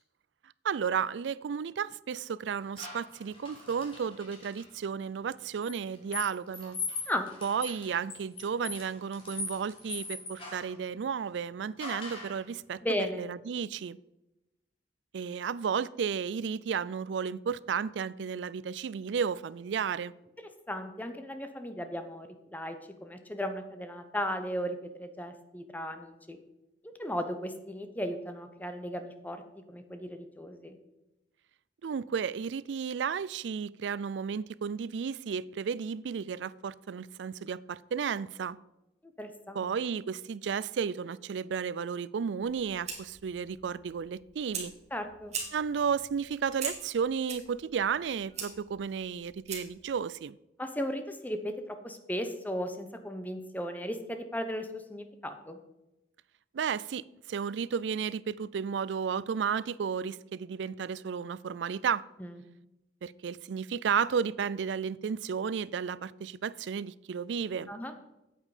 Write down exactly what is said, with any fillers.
Allora, le comunità spesso creano spazi di confronto dove tradizione e innovazione dialogano. Ah, Poi anche i giovani vengono coinvolti per portare idee nuove, mantenendo però il rispetto per le bene. radici. E a volte i riti hanno un ruolo importante anche nella vita civile o familiare. Interessante, anche nella mia famiglia abbiamo riti laici, come accedere a una candela a Natale o ripetere gesti tra amici. In che modo questi riti aiutano a creare legami forti come quelli religiosi? Dunque, i riti laici creano momenti condivisi e prevedibili che rafforzano il senso di appartenenza. Interessante. Poi questi gesti aiutano a celebrare valori comuni e a costruire ricordi collettivi, Certo. dando significato alle azioni quotidiane proprio come nei riti religiosi. Ma se un rito si ripete troppo spesso o senza convinzione, rischia di perdere il suo significato? Beh sì, se un rito viene ripetuto in modo automatico rischia di diventare solo una formalità, Mm. perché il significato dipende dalle intenzioni e dalla partecipazione di chi lo vive. Ah.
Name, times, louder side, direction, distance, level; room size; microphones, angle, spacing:
voice 1, 0.6-6.8 7.4-12.8 13.1-14.0 15.1-20.1 31.8-38.6 39.5-44.7 45.5-50.4 56.5-62.0 63.0-67.7, right 6 dB, 85° right, 0.4 m, -33 dB
sound 1, 2.8-4.6 5.6-10.8 11.8-12.4, left 3 dB, 30° left, 2.7 m, -40 dB
voice 2, 12.8-13.3 20.7-26.4 27.0-29.4 29.7-30.8 39.2-39.7 44.9-45.3 50.6-55.6 62.2-62.4 67.7-67.9, equal, 10° left, 0.9 m, -36 dB
Fire, 42.4-49.9, right 5 dB, 40° right, 2.3 m, -42 dB
8.6 x 8.5 x 5.0 m
head